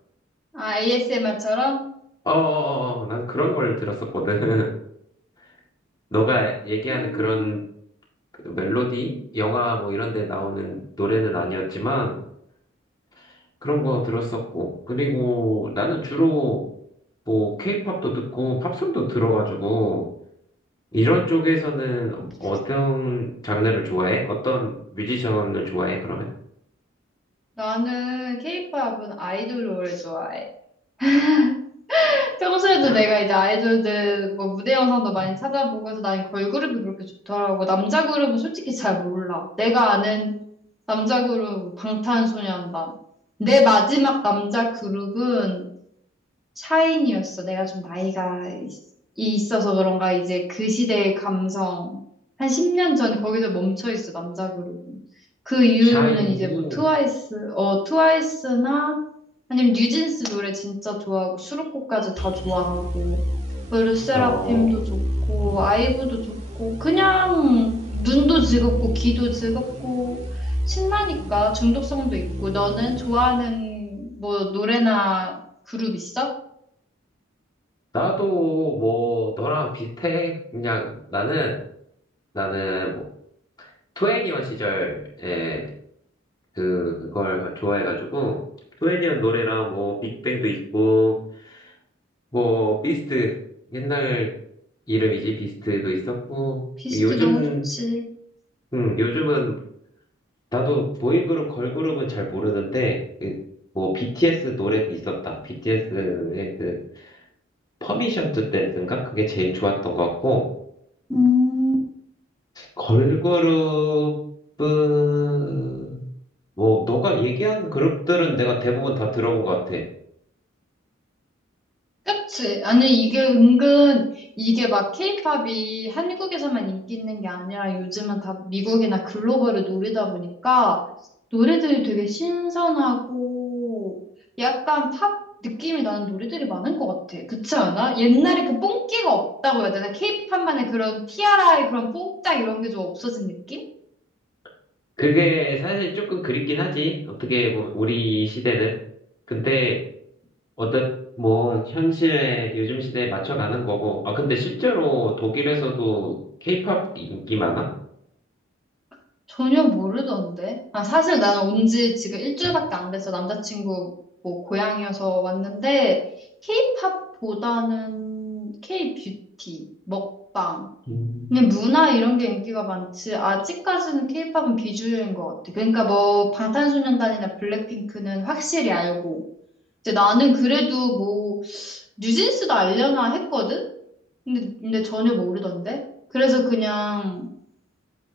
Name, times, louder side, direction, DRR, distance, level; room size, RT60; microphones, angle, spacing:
voice 1, 0.5-1.8 6.9-7.6 27.6-30.4 31.0-31.6 31.9-36.9 37.3-40.3 40.9-42.9 43.4-45.6 46.6-48.8 49.2-52.0 52.4-55.0 55.5-59.0 59.5-63.2 63.7-64.8 65.3-66.2 66.6-70.2 70.7-75.3 75.7-76.3 96.8-98.0 111.1-111.8 122.1-130.8 131.3-133.9 134.4-135.1 135.4-143.6 159.3-163.9 164.2-166.0 166.4-167.0 167.2-169.1 169.4-170.0 170.3-170.7 171.3-179.2 179.8-183.6 184.3-185.8 186.1-187.3, left 1 dB, ahead, -3 dB, 2.1 m, -22 dB
voice 2, 2.3-4.7 6.1-7.6 8.4-12.2 13.6-16.6 17.3-20.1 20.9-26.3 32.8-33.0 55.8-56.9 64.1-64.7 77.9-81.6 82.3-83.0 83.6-83.7 84.0-85.7 86.6-88.4 88.8-91.2 91.4-91.7 92.3-93.4 93.7-94.3 94.9-96.6 96.9-97.6 98.7-99.6 100.5-103.4 103.7-107.1 107.8-110.4 112.6-114.2 114.6-116.1 116.6-119.8 145.0-148.7 149.3-149.8 150.6-150.9 151.2-157.7 170.9-171.3, equal, 20° left, -2 dB, 2.1 m, -23 dB
sound 1, 62.2-74.0, equal, 35° right, 1.7 m, -29 dB
11.0 x 8.9 x 2.8 m, 0.69 s
head